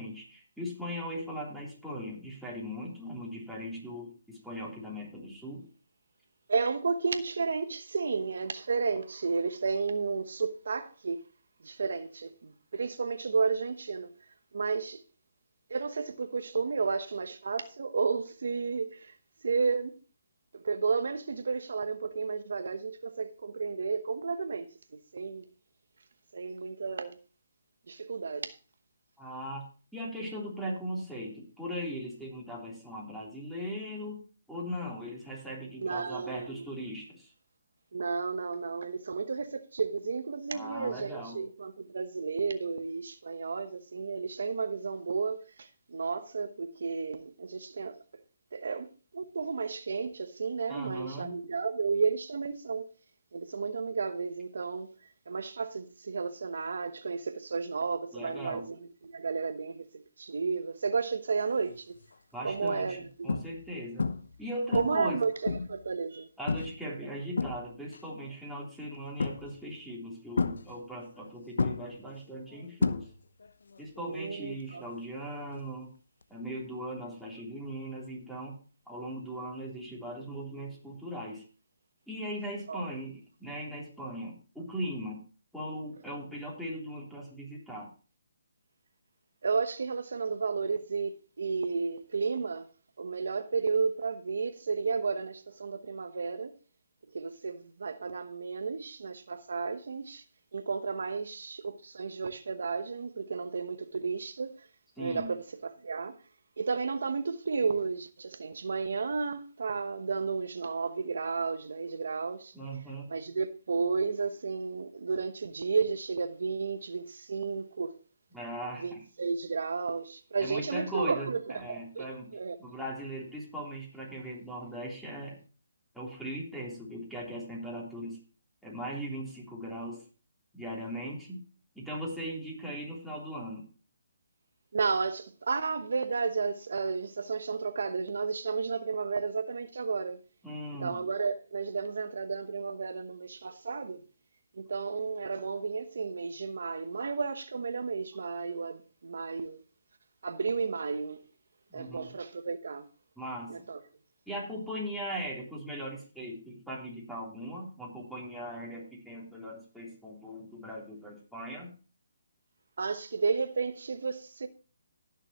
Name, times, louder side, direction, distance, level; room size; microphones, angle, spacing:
voice 1, 0.0-5.7 29.2-29.6 29.9-34.2 34.5-37.3 40.5-41.4 50.7-51.3 58.1-58.6 62.3-64.1 64.4-65.2 66.4-73.1 73.8-75.9 76.3-78.6 78.9-81.4 82.1-85.2 85.5-87.9 105.0-105.3 112.5-113.1 118.3-119.0 120.4-122.3 122.6-125.4 125.9-128.2 128.6-130.0 130.5-131.4 131.7-133.6 140.4-141.0 151.7-152.1 153.2-153.5 154.3-161.7, equal, ahead, 3.4 m, -39 dB
voice 2, 6.5-11.2 11.6-14.1 14.5-15.0 15.7-19.2 19.4-20.0 20.5-25.5 26.3-27.2 27.9-28.6 35.7-36.6 37.9-48.0 48.5-52.9 53.3-54.9 55.3-61.9 62.4-63.3 64.7-66.3 74.0-74.8 82.7-82.8 89.4-92.7 93.0-96.5 97.1-100.2 100.5-104.7 105.0-106.2 106.6-112.5 113.1-118.0 118.8-122.1 122.3-122.6 134.7-140.2 140.8-144.0 144.5-149.6 150.2-151.2 151.7-152.9 153.5-153.8 162.8-164.5, right 5 dB, 70° right, 1.0 m, -32 dB
sound 1, 61.7-62.0 62.6-62.7 63.3-63.7 64.0-64.4 64.7-65.9 66.5-66.8 67.2-68.0 69.2-69.7 70.4-71.3 71.6-73.5 73.7-74.1 76.2-76.3, left 4 dB, 80° left, 0.9 m, -31 dB
18.5 x 6.9 x 3.0 m
hypercardioid pair, 155°, 0 cm